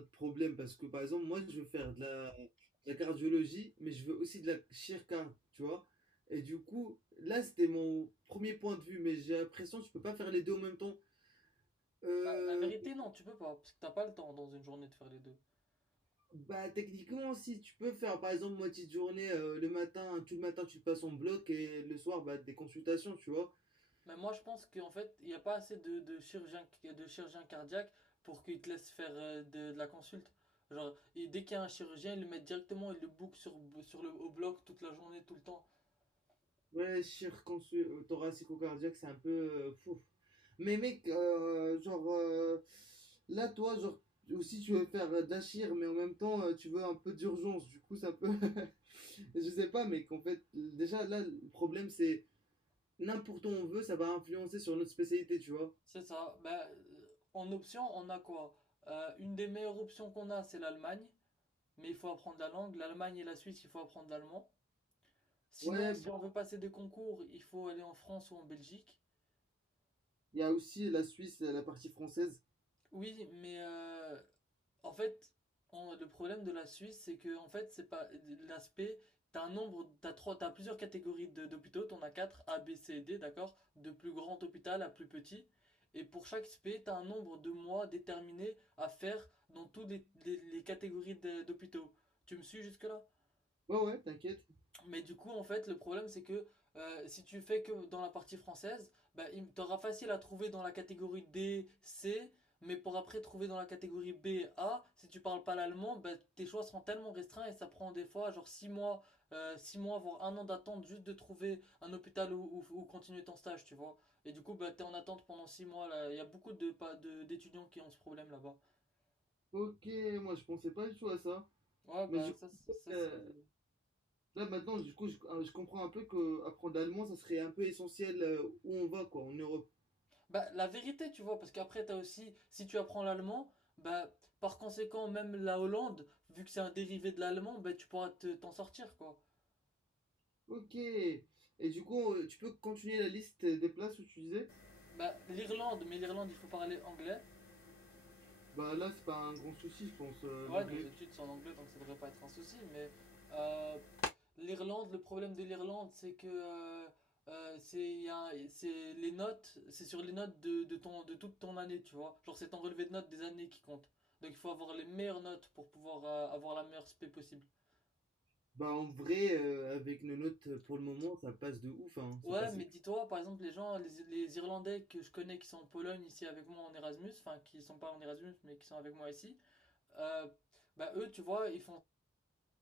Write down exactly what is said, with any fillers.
problème parce que, par exemple, moi, je veux faire de la, de la cardiologie, mais je veux aussi de la chirurgie, tu vois. Et du coup, là, c'était mon premier point de vue, mais j'ai l'impression que je peux pas faire les deux en même temps. Bah, la Euh, vérité, non, tu peux pas, parce que t'as pas le temps dans une journée de faire les deux. Bah, techniquement, si tu peux faire, par exemple, moitié de journée, euh, le matin, tout le matin, tu le passes en bloc, et le soir, bah, des consultations, tu vois. Mais moi, je pense qu'en fait, il n'y a pas assez de, de chirurgiens, de chirurgiens cardiaques pour qu'ils te laissent faire euh, de, de la consulte. Genre, et dès qu'il y a un chirurgien, ils le mettent directement, ils le bookent sur, sur le, au bloc toute la journée, tout le temps. Ouais, chir thoracico-cardiaque, c'est un peu euh, fou. Mais mec, euh, genre, euh, là, toi, genre, aussi, tu veux faire euh, de la chir, mais en même temps, euh, tu veux un peu d'urgence. Du coup, ça peut. Je sais pas, mais qu'en fait, déjà, là, le problème, c'est n'importe où on veut, ça va influencer sur notre spécialité, tu vois. C'est ça. Ben, euh, en option, on a quoi? Euh, une des meilleures options qu'on a, c'est l'Allemagne. Mais il faut apprendre la langue. L'Allemagne et la Suisse, il faut apprendre l'allemand. Sinon, Ouais, si on veut bon, passer des concours, il faut aller en France ou en Belgique. il y a aussi la Suisse, la partie française. Oui, mais euh, en fait, on- le problème de la Suisse, c'est que en fait, c'est pas l'aspect. T'as un nombre, t'as trois, t'as plusieurs catégories de- d'hôpitaux. T'en as quatre, A, B, C et D, d'accord? De plus grand hôpital à plus petit. Et pour chaque spé, t'as un nombre de mois déterminé à faire dans toutes les, les- les catégories de- d'hôpitaux. Tu me suis jusque-là? Ouais, ouais, t'inquiète. Mais du coup, en fait, le problème, c'est que euh, si tu fais que dans la partie française, bah, il t'aura facile à trouver dans la catégorie D, C, mais pour après trouver dans la catégorie B, A, si tu parles pas l'allemand, bah, tes choix seront tellement restreints et ça prend des fois genre six mois, euh, six mois, voire un an d'attente juste de trouver un hôpital où, où- où continuer ton stage, tu vois. Et du coup, bah, t'es en attente pendant six mois, là. Il y a beaucoup de, pas- de- d'étudiants qui ont ce problème là-bas. Ok, moi, je pensais pas du tout à ça. Ouais, Mais bah, je, ça, ça c'est. euh, là, maintenant, du coup, je, euh, je comprends un peu que apprendre l'allemand, ça serait un peu essentiel euh, où on va, quoi, en Europe. Bah, la vérité, tu vois, parce qu'après, t'as aussi, si tu apprends l'allemand, bah, par conséquent, même la Hollande, vu que c'est un dérivé de l'allemand, bah, tu pourras te- t'en sortir, quoi. Ok. Et du coup, euh, tu peux continuer la liste des places où tu disais? Bah, l'Irlande, mais l'Irlande, il faut parler anglais. Bah là, c'est pas un grand souci, je pense, euh, Ouais, nos l'anglais. études sont en anglais, donc ça devrait pas être un souci, mais euh, l'Irlande, le problème de l'Irlande, c'est que euh, euh, c'est il y a un- c'est les notes, c'est sur les notes de, de ton, de toute ton année, tu vois. Genre, c'est ton relevé de notes des années qui compte. Donc, il faut avoir les meilleures notes pour pouvoir euh, avoir la meilleure spé possible. Bah en vrai, euh, avec nos notes euh, pour le moment, ça passe de ouf, hein, c'est Ouais, mais facile. dis-toi, par exemple, les gens, les, les Irlandais que je connais qui sont en Pologne ici avec moi en Erasmus, enfin qui sont pas en Erasmus mais qui sont avec moi ici, euh, bah eux, tu vois, ils font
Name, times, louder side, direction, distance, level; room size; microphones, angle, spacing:
voice 1, 0.0-2.5 2.9-5.8 6.3-11.0 12.0-12.7 16.3-23.5 36.7-40.0 40.6-44.0 44.3-52.2 53.0-55.7 65.6-66.2 70.3-72.4 93.7-94.4 119.5-121.5 122.1-122.3 122.9-123.3 124.4-129.6 140.5-141.2 141.6-144.5 148.5-150.8 168.6-172.5, right 1 dB, 25° right, 0.5 m, -40 dB
voice 2, 12.2-15.4 24.1-30.3 30.7-35.7 55.9-58.6 58.8-61.2 61.8-64.5 65.5-68.9 72.9-74.3 74.8-75.3 75.7-85.4 85.9-92.0 92.3-93.1 94.8-118.6 121.8-122.5 123.1-123.4 130.3-133.5 133.8-134.1 134.4-139.2 144.9-147.2 150.5-153.0 153.3-153.9 154.4-157.0 157.3-163.9 164.2-167.5 172.2-180.4 180.8-181.8, equal, 5° left, 1.0 m, -45 dB
sound 1, 144.5-154.1, left 3 dB, 45° left, 1.4 m, -53 dB
3.4 x 2.1 x 2.3 m
head